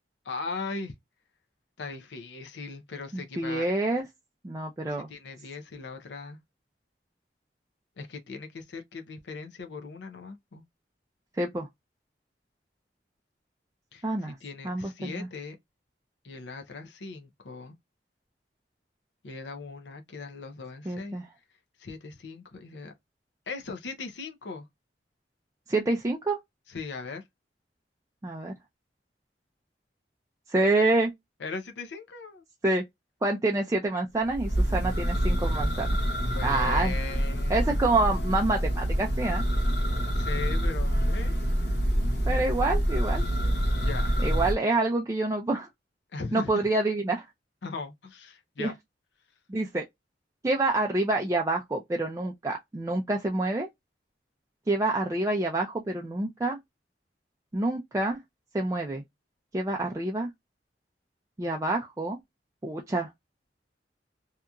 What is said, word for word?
Ay, está difícil, pero sé que va, Diez. No, si pero tiene diez y la otra... Es que tiene que ser que diferencia por una nomás, po. sepo. Si Sanas. tiene Ambos temas. siete y en la otra cinco y le da una, quedan los dos en seis. Siete. siete, cinco y le da... ¡Eso! ¡siete y cinco! ¿Siete y cinco? Sí, a ver. A ver. Sí. ¿Era siete y cinco? Sí. Juan tiene siete manzanas y Susana tiene cinco manzanas. Ay, Bueno, eso es como más matemáticas, sí, ¿eh? sí, pero... ¿eh? Pero igual, igual. Ya. Igual es algo que yo no, po- no podría adivinar. Oh, ya. Dice, ¿qué va arriba y abajo, pero nunca, nunca se mueve? ¿Qué va arriba y abajo, pero nunca, nunca se mueve? ¿Qué va arriba y abajo? Pucha.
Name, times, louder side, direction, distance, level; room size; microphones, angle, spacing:
voice 1, 0.2-0.9 1.8-3.7 4.9-6.4 8.0-10.6 13.9-15.6 16.2-17.7 19.2-21.1 21.8-22.9 23.5-24.7 26.7-27.2 31.4-32.4 36.2-37.8 40.1-41.4 43.8-44.1 46.1-46.7 47.6-48.7, left 4 dB, 90° left, 0.6 m, -39 dB
voice 2, 3.1-4.0 4.4-5.1 11.4-11.7 14.0-14.3 14.6-15.3 20.9-21.2 25.7-26.4 28.2-28.5 30.5-31.1 32.6-32.8 33.2-36.0 36.4-36.9 37.5-39.4 42.3-43.2 44.2-45.7 46.3-47.2 48.6-48.7 49.5-49.8 50.4-53.7 54.7-56.6 57.5-58.2 58.5-59.0 59.5-60.3 61.4-62.2 62.6-63.1, right 2 dB, 20° right, 0.4 m, -27 dB
Church bell, 34.2-44.5, equal, 70° left, 1.1 m, -26 dB
2.8 x 2.4 x 2.2 m
head